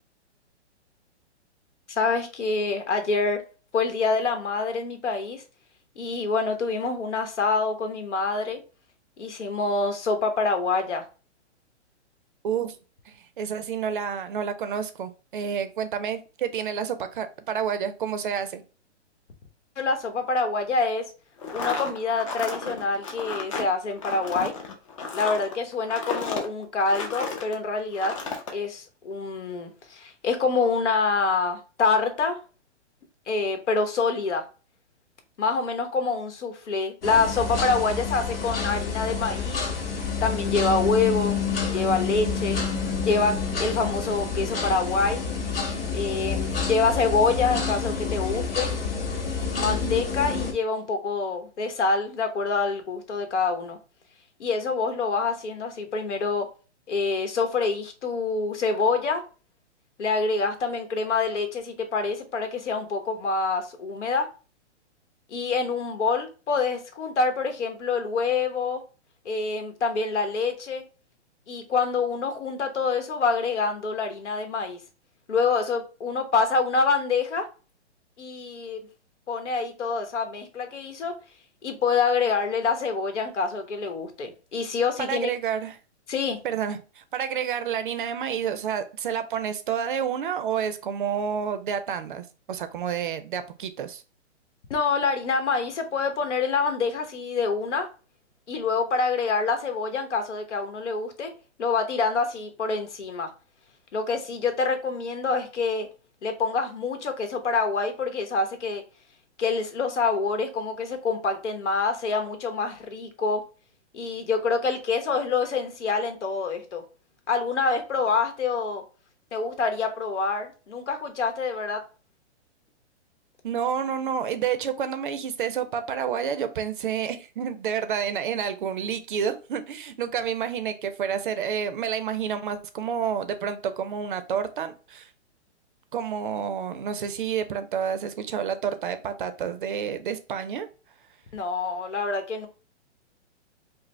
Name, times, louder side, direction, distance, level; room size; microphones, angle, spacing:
voice 1, 1.9-3.4 3.7-5.4 6.0-8.6 9.2-11.0 19.8-21.1 21.5-24.5 25.1-28.2 28.5-32.4 33.3-34.5 35.4-39.6 40.2-41.4 41.7-42.6 43.0-45.2 45.9-48.7 49.6-53.8 54.4-56.5 56.9-59.2 60.0-64.3 65.3-68.8 69.2-70.9 71.5-74.8 75.3-77.5 78.2-78.8 79.3-81.2 81.6-85.3 86.1-86.4 94.7-97.9 98.5-101.3 101.6-103.3 103.9-105.9 106.2-108.8 109.4-113.4 113.9-116.8 117.3-118.8 119.3-121.8 141.3-142.5, left 4 dB, 75° left, 1.1 m, -26 dB
voice 2, 12.4-12.8 13.1-18.6 85.0-85.8 86.4-94.0 123.4-135.1 135.9-140.7, right 8 dB, 45° right, 0.5 m, -29 dB
sound 1, 21.4-27.5 27.9-28.5, left 4 dB, 30° left, 0.5 m, -33 dB
sound 2, 37.0-50.5, left 5 dB, 55° left, 1.6 m, -28 dB
5.0 x 2.0 x 3.1 m
hypercardioid pair, 160°, 35 cm